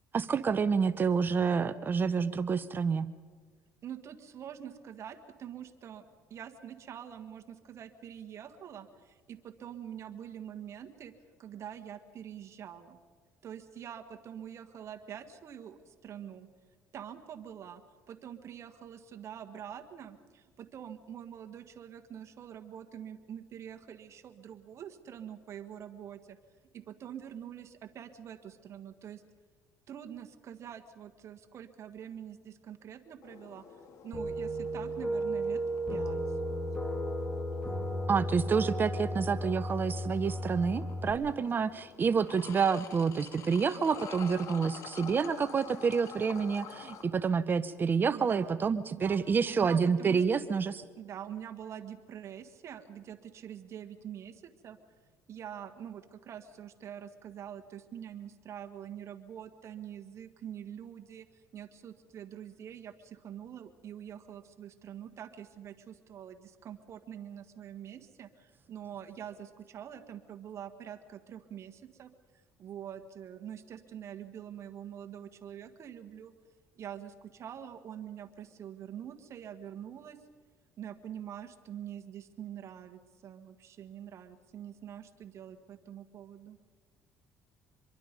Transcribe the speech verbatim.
А сколько времени ты уже живешь в другой стране? Ну, тут сложно сказать, потому что я сначала, можно сказать, переехала, и потом у меня были моменты, когда я переезжала. То есть я потом уехала опять в свою страну, там побыла, потом приехала сюда обратно, потом мой молодой человек нашел работу, мы мы переехали еще в другую страну по его работе, и потом вернулись опять в эту страну. То есть трудно сказать, вот, э, сколько я времени здесь конкретно провела. Ну, если так, наверное, лет пять. А, то есть ты уже пять лет назад уехала из своей страны, правильно я понимаю? И вот у тебя было, то есть ты переехала, потом вернулась к себе на какой-то период времени, и потом опять переехала, и потом теперь Да, еще да, один потому что, переезд, но уже с да, у меня была депрессия где-то через девять месяцев. Я, ну вот как раз все, что я рассказала, то есть меня не устраивала ни работа, ни язык, ни люди, ни отсутствие друзей. Я психанула и уехала в свою страну. Так я себя чувствовала дискомфортно, не на своем месте, но я заскучала, я там пробыла порядка трех месяцев. Вот, э, ну, естественно, я любила моего молодого человека и люблю. Я заскучала, он меня просил вернуться, я вернулась, но я понимаю, что мне здесь не нравится, вообще не нравится, не знаю, что делать по этому поводу.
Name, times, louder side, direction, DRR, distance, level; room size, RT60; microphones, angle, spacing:
voice 1, 0.1-3.1 38.1-50.8, right 5 dB, 35° right, 13 dB, 0.7 m, -28 dB
voice 2, 3.8-11.1 11.4-13.0 13.4-16.5 16.9-17.8 18.1-26.4 26.7-29.2 29.9-33.6 34.0-35.6 35.9-36.4 48.1-48.6 48.9-50.4 51.0-54.8 55.3-76.3 76.7-80.2 80.8-86.6, right 9 dB, 50° right, 6 dB, 1.6 m, -45 dB
sound 1, 33.2-47.0, left 7 dB, 60° left, 2.2 m, -49 dB
sound 2, 34.1-41.1, equal, 10° left, 2.9 m, -34 dB
25.5 x 23.0 x 5.3 m, 1.5 s
cardioid pair, 95°, 6 cm